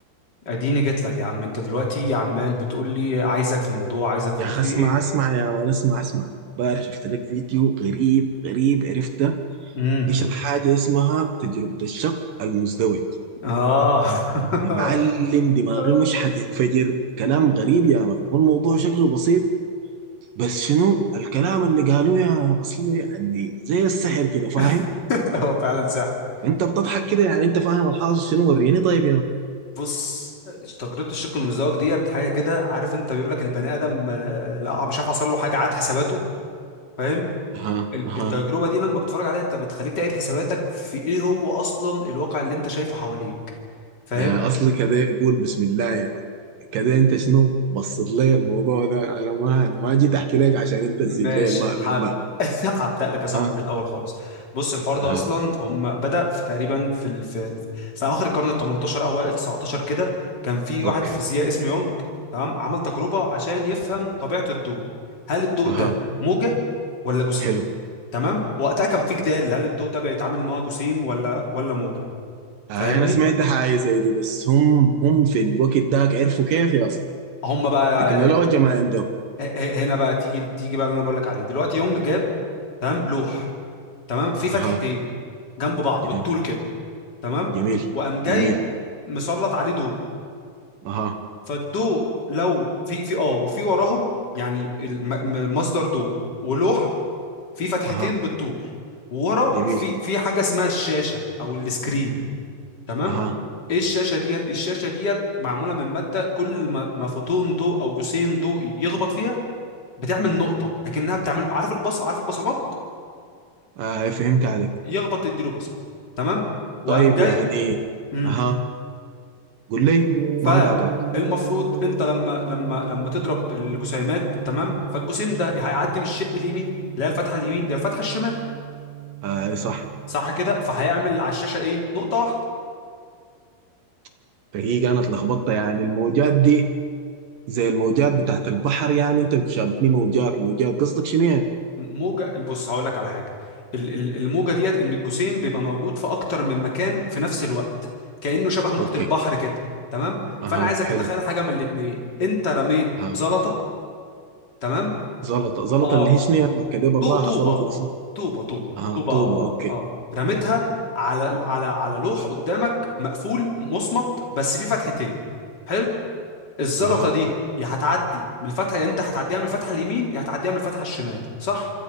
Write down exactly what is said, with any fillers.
اديني جيت لك يا عم، انت دلوقتي عمال بتقول لي عايزك في موضوع، عايزك في يا أخي موضوع اسمع ايه؟ اسمع يا ولد، اسمع اسمع. امبارح شفت لك فيديو غريب غريب عرفته. ايش امم الحاجة اسمها تجربة الشق المزدوج. اه يا معلم دماغي مش حتتفجر، كلام غريب يا ولد، هو الموضوع شكله بسيط. بس شنو الكلام اللي قالوه يا اصلي يعني زي السحر كده، فاهم؟ هو فعلا سهل. انت بتضحك كده يعني، انت فاهم الحاصل شنو؟ وريني طيب يا ولد. بص، تجربة الشق المزدوج ديت حاجة كده، عارف انت بيقول لك البني آدم آه، لا مش عارف حصل له حاجة عاد حساباته، فاهم؟ اها ال- اها. التجربة دي لما بتتفرج عليها انت بتخليك تعيد حساباتك في ايه هو اصلا الواقع اللي انت شايفه حواليك، فاهم؟ يا اصلي كده قول بسم الله يا ولد. كده انت شنو بصت لي الموضوع ده، انا ما ما جيت احكي لك عشان انت تزيد لي ماشي، المال، لا لا. هب- هبدأ لك يا صاحبي من ها الأول خالص. بص، الحوار ده ها. أصلا هم بدأ في تقريبا في ال- في في أواخر القرن ال تمنتاشر أو أوائل تسعتاشر كده. كان في واحد اوكي. فيزيائي اسمه يونج، تمام، عمل تجربة عشان يفهم طبيعة الضوء. هل الضوء ده اها. موجة ولا حلو. جسيم؟ تمام، وقتها كان في جدال هل الضوء ده بيتعامل إن هو جسيم ولا ولا موجة، هاي انا فاهمني؟ سمعت حاجه زي دي، بس هم هم في الوقت داك عرفوا كيف يا اصلا. هم بقى تكنولوجيا ما عندهم. ه- ه- هنا بقى تيجي تيجي بقى اللي انا بقول لك عليه دلوقتي. يونج جاب، تمام، لوح، تمام، في اها. فتحتين جنب بعض جميل. بالطول كده، تمام، جميل. وقام جاي جميل. مسلط عليه ضوء. اها. فالضوء لو في في اه في وراهم يعني الم- المصدر ضوء ولوح في فتحتين اها. بالطول، وورا جميل. في في حاجه اسمها الشاشه او السكرين، تمام. اها. ايه الشاشه ديت؟ الشاشه ديت معموله من ماده كل ما ما فوتون ضوء او جسيم ضوئي يخبط فيها بتعمل نقطه، لكنها بتعمل، عارف البص عارف البصمات؟ آه فهمت عليك. يخبط تديله بصمه، تمام، وقام طيب يعني جاي. ايه؟ مم. اها. قول لي. ما قاطعك. فالمفروض انت لما لما لما تضرب الجسيمات، تمام، فالجسيم ده هيعدي من الشق اليمين اللي هي الفتحه اليمين دي الفتحه الشمال، آه صح. صح كده؟ فهيعمل على الشاشه ايه؟ نقطه واحده. دقيقة أنا اتلخبطت، يعني الموجات دي زي الموجات بتاعت البحر، يعني أنت شابتني موجات موجات، قصدك شنو يعني؟ موجه، بص هقول لك على حاجه. ال- ال- الموجه ديت ان الجسيم بيبقى موجود في اكتر من مكان في نفس الوقت، كانه شبه نقطه أوكي. البحر كده، تمام. فانا أها عايزك حلو. تتخيل حاجه من الاثنين، انت رميت أها. زلطه، تمام، زلطة زلطة اللي هي شنو اه يعني؟ كده طو- بالراحة زلطة طوبه اسمه. طوبه طوبه أها طوبه طوبة اه أوكي. اه رميتها على على على لوح قدامك مقفول مصمت بس فيه فتحتين، حلو. الزلطه دي أها. يا هتعدي من الفتحه، يعني انت هتعديها من الفتحه اليمين يا هتعديها من الفتحه الشمال، صح؟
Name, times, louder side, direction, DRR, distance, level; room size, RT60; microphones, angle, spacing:
voice 1, 0.4-4.9 9.7-10.1 13.4-14.9 15.8-16.2 24.6-24.8 25.1-26.1 29.8-36.2 37.0-37.3 37.9-43.3 44.1-44.4 51.0-52.0 52.4-60.1 60.4-61.9 62.3-64.8 65.3-65.9 66.2-66.5 67.0-67.5 68.1-71.9 72.8-73.2 77.4-78.3 79.4-82.3 82.8-83.5 84.1-85.0 85.6-86.6 87.2-87.5 87.9-88.5 89.1-89.9 91.5-92.0 92.3-94.0 94.3-96.1 96.4-96.9 97.6-98.6 99.1-102.2 102.9-103.2 103.7-109.3 110.0-112.6 114.8-115.7 116.2-116.5 116.8-117.4 118.1-118.4 120.4-120.7 121.1-126.7 127.0-128.4 130.1-132.3 141.8-143.2 143.7-147.6 148.2-149.5 149.9-150.2 150.5-152.9 153.1-153.5 154.6-155.0 155.8-156.2 157.0-157.6 158.1-159.8 160.1-160.6 160.9-162.7 163.0-164.0 164.3-165.2 165.7-165.9 166.6-167.3 167.6-171.7, left 3 dB, 25° left, 0 dB, 3.4 m, -24 dB
voice 2, 4.4-6.2 6.6-9.4 10.1-13.0 14.6-19.5 20.4-24.9 26.4-29.3 37.5-38.4 44.2-46.2 46.7-52.1 53.3-53.5 55.0-55.3 60.8-61.2 65.7-65.9 67.4-67.6 72.7-77.0 78.1-79.1 84.5-84.8 86.1-86.2 87.5-87.8 88.3-88.6 90.8-91.2 97.9-98.1 99.5-99.8 103.0-103.4 113.8-114.7 116.9-117.8 118.2-118.6 119.7-120.1 120.4-120.9 129.2-129.8 134.5-136.7 137.5-141.5 148.8-149.1 150.4-151.1 153.0-153.2 155.2-157.9 158.8-159.7 166.8-167.1, right 6 dB, 65° right, 6 dB, 2.5 m, -21 dB
Gong, 120.1-130.7, right 12 dB, 85° right, 1.6 m, -32 dB
26.0 x 25.0 x 5.5 m, 2.2 s
omnidirectional pair, 4.9 m